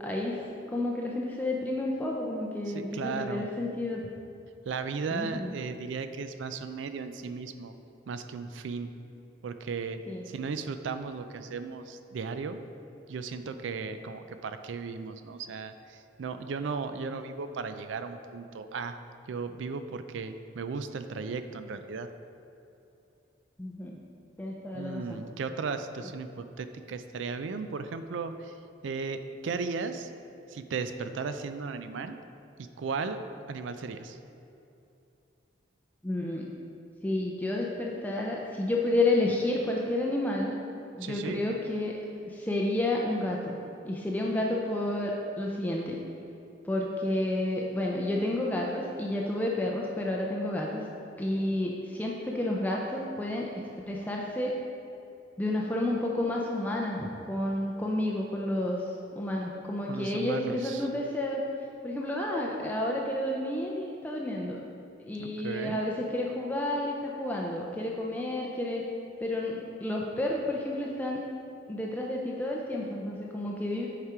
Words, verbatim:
ahí s como que la gente se deprime un poco, como que Sí, empieza a perder claro. sentido. La vida Mm, eh, diría que es más un medio en sí mismo, más que un fin, porque si sí, no disfrutamos lo que hacemos diario, yo siento que como que para qué vivimos, ¿no? O sea, no, yo no, yo no vivo para llegar a un punto A, yo vivo porque me gusta el trayecto en realidad. ujú, tienes toda la Mm, ¿qué razón. otra situación hipotética estaría bien? Por ejemplo, eh, ¿qué harías si te despertaras siendo un animal? ¿Y cuál animal serías? Mm, si yo despertara, si yo pudiera elegir cualquier animal, Sí, yo creo sí. que sería un gato. Y sería un gato por lo siguiente, porque, bueno, yo tengo gatos y ya tuve perros, pero ahora tengo gatos. Y siento que los gatos pueden expresarse de una forma un poco más humana con, conmigo, con los humanos. Como Con que los ella expresa sus humanos. deseos. Por ejemplo, ah, ahora quiere dormir y está durmiendo. Ok. Y a veces quiere jugar y está jugando. Quiere comer, quiere... Pero los perros, por ejemplo, están detrás de ti todo el tiempo. Entonces, como que vi-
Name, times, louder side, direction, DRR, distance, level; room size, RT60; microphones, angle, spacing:
voice 1, 0.0-4.0 5.1-5.5 10.1-10.2 23.6-24.0 24.4-25.2 36.0-36.5 37.0-40.6 41.0-42.0 42.3-43.6 43.8-46.0 46.6-50.8 51.2-53.5 53.9-54.5 55.4-61.4 61.8-64.6 65.1-68.8 69.2-71.2 71.7-73.9, left 1 dB, 10° left, -2 dB, 0.4 m, -30 dB
voice 2, 2.7-3.5 4.7-7.7 8.1-8.9 9.4-10.0 10.3-12.6 13.1-19.0 19.3-22.1 24.7-28.6 28.8-30.1 30.5-32.2 32.6-33.2 33.5-34.2 41.0-41.4 59.9-60.9 65.2-65.8, right 5 dB, 75° right, 9 dB, 0.4 m, -36 dB
7.2 x 5.0 x 4.8 m, 2.8 s
head